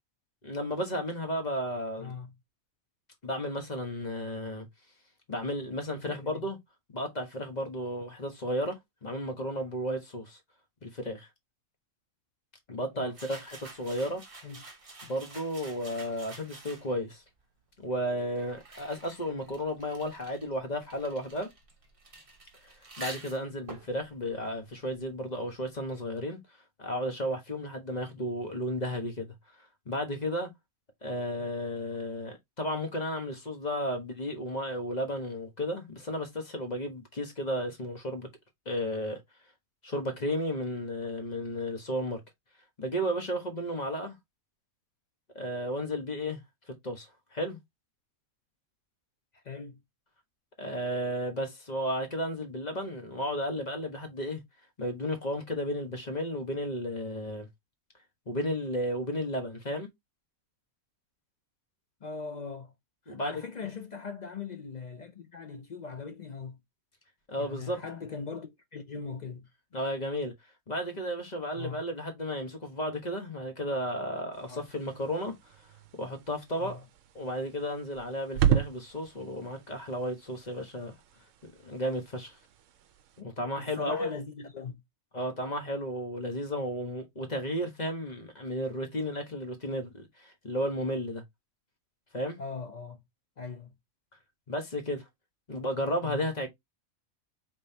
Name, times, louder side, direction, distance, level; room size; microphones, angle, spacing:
voice 1, 0.4-2.1 3.2-4.7 5.3-6.6 6.9-10.4 10.8-11.3 12.7-14.2 15.0-17.2 17.8-21.5 23.0-26.4 26.8-29.3 29.9-30.5 31.0-38.3 38.6-39.2 39.8-42.2 42.8-44.1 45.3-46.4 46.8-47.6 50.6-54.4 54.8-57.5 58.3-59.9 63.1-63.3 67.3-67.8 69.7-70.3 70.7-75.3 76.0-76.8 77.1-80.9 81.6-82.4 83.2-84.1 85.1-91.2 92.1-92.4 94.5-95.0 95.5-96.5, equal, 35° left, 1.2 m, -33 dB
voice 2, 2.0-2.3 5.9-6.5 12.9-13.2 14.4-14.6 49.3-49.8 62.0-62.7 63.1-66.6 67.4-69.5 71.5-71.8 74.5-74.7 76.6-76.9 83.6-84.8 92.4-93.0 93.4-93.7 96.0-96.3, left 5 dB, 55° left, 0.4 m, -40 dB
sound 1, 13.1-17.1 17.9-25.3, right 2 dB, 25° right, 1.0 m, -49 dB
sound 2, 74.3-83.2, right 9 dB, 70° right, 1.0 m, -35 dB
5.1 x 3.6 x 2.8 m
omnidirectional pair, 1.4 m